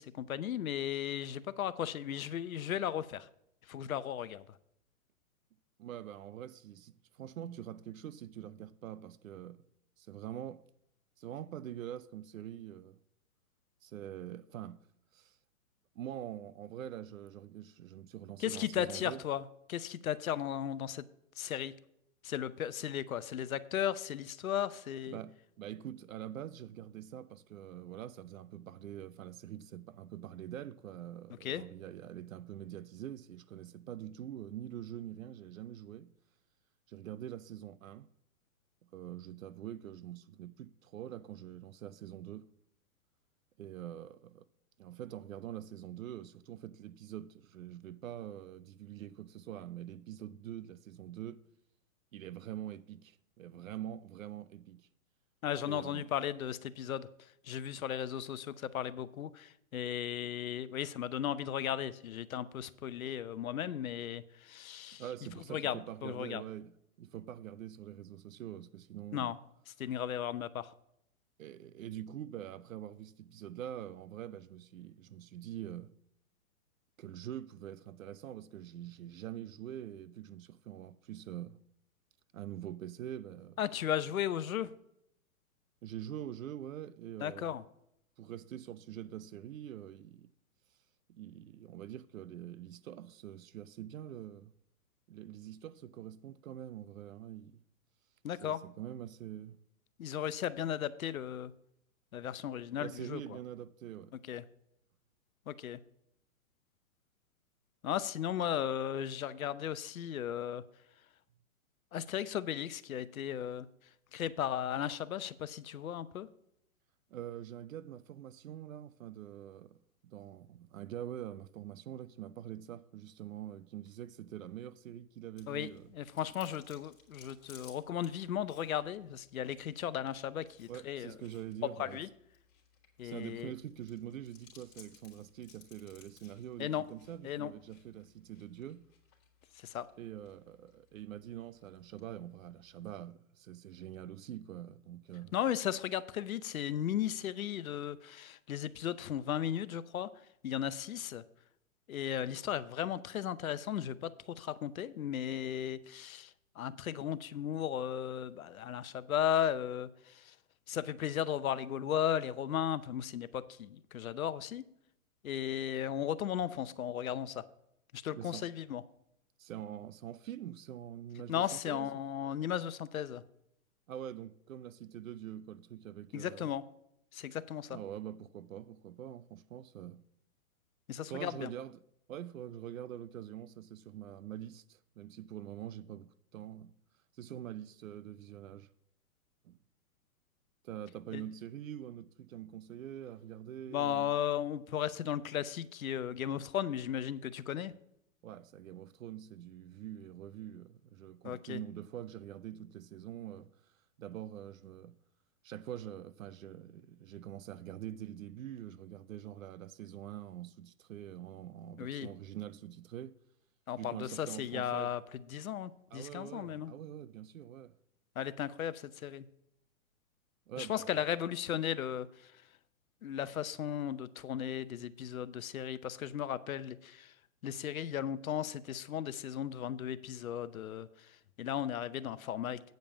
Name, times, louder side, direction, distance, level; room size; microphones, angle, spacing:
voice 1, 0.0-3.3 3.7-4.4 18.4-19.4 19.7-21.1 21.4-21.7 22.2-25.2 31.4-31.6 55.4-65.0 65.5-66.4 69.1-69.4 69.8-70.7 83.6-84.7 87.2-87.6 98.2-98.6 100.0-101.5 102.1-103.4 104.3-104.4 105.5-105.8 107.8-110.6 111.9-113.7 114.1-116.3 125.5-131.2 131.8-132.1 133.0-133.5 136.6-136.8 137.2-137.5 139.5-139.9 145.3-150.1 150.4-151.2 151.9-160.4 160.7-164.6 165.2-167.4 167.9-168.8 171.3-173.2 176.1-176.6 177.1-177.8 180.9-181.5 191.1-191.2 193.7-197.7 201.2-201.6 211.8-212.1 213.7-216.7 218.2-219.3 220.6-222.3 223.0-227.1 227.4-232.6, left 10 dB, 90° left, 0.7 m, -36 dB
voice 2, 5.8-9.6 10.0-10.6 11.2-13.0 13.8-14.8 15.1-15.4 15.9-19.2 25.1-36.1 36.9-38.1 38.8-42.5 43.6-44.5 44.8-51.4 52.1-54.9 55.7-56.1 65.0-69.3 71.4-75.9 77.0-81.6 82.3-83.6 85.8-87.5 88.2-90.3 91.1-94.5 95.1-97.6 98.4-99.6 102.8-104.1 117.1-125.9 130.7-132.0 133.0-138.8 140.0-145.4 168.1-168.5 169.4-171.9 173.9-176.5 177.7-180.0 181.1-181.8 182.1-186.7 187.2-188.7 189.4-189.6 190.6-194.1 198.2-203.5 204.0-204.9 205.4-213.1 213.8-214.9 215.9-217.7 220.5-221.0, right 11 dB, 75° right, 0.6 m, -45 dB
Chewing mastication, 125.4-143.0, left 7 dB, 35° left, 3.1 m, -63 dB
9.1 x 5.3 x 7.0 m
hypercardioid pair, 155°, 40 cm